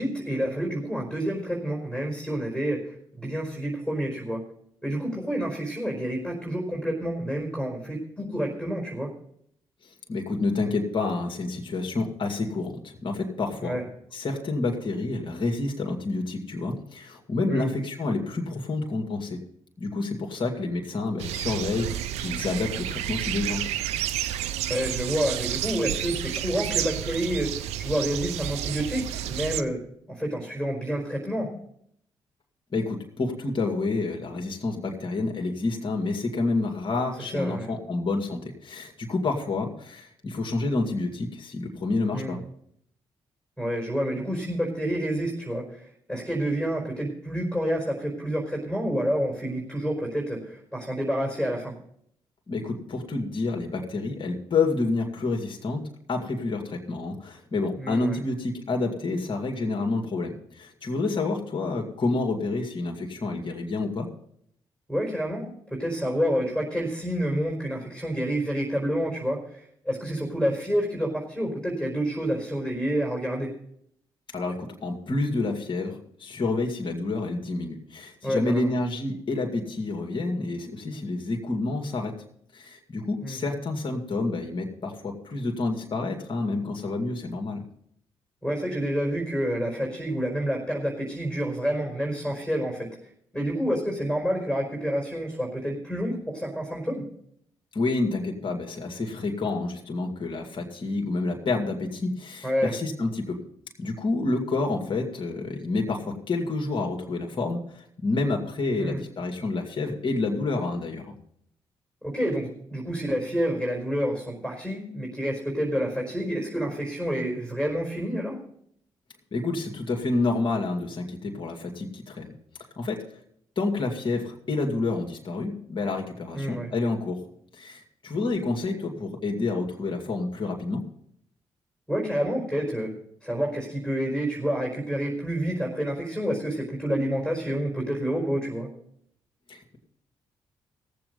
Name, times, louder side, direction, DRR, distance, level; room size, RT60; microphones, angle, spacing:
voice 1, 0.0-4.4 4.8-9.1 13.6-13.8 17.5-17.7 24.7-29.8 30.1-31.5 37.2-37.7 42.1-42.4 43.6-51.7 57.8-58.2 64.9-73.5 78.2-78.7 83.2-83.4 88.4-92.9 93.3-97.0 102.4-102.7 108.8-109.0 112.0-118.4 126.3-126.7 131.9-132.9 133.2-138.7, equal, ahead, -2 dB, 4.7 m, -28 dB
voice 2, 9.8-13.8 14.1-19.4 19.8-23.6 32.7-42.4 52.5-55.8 56.1-64.1 74.3-82.1 82.5-87.6 97.7-103.4 103.8-111.1 119.3-122.3 122.8-123.0 123.6-127.2 127.5-130.8 139.5-139.8, left 3 dB, 50° left, 1 dB, 2.3 m, -29 dB
mwere morning, 21.2-29.6, right 12 dB, 80° right, 0.5 m, -31 dB
17.0 x 7.7 x 5.3 m, 0.68 s
hypercardioid pair, 45°, 11 cm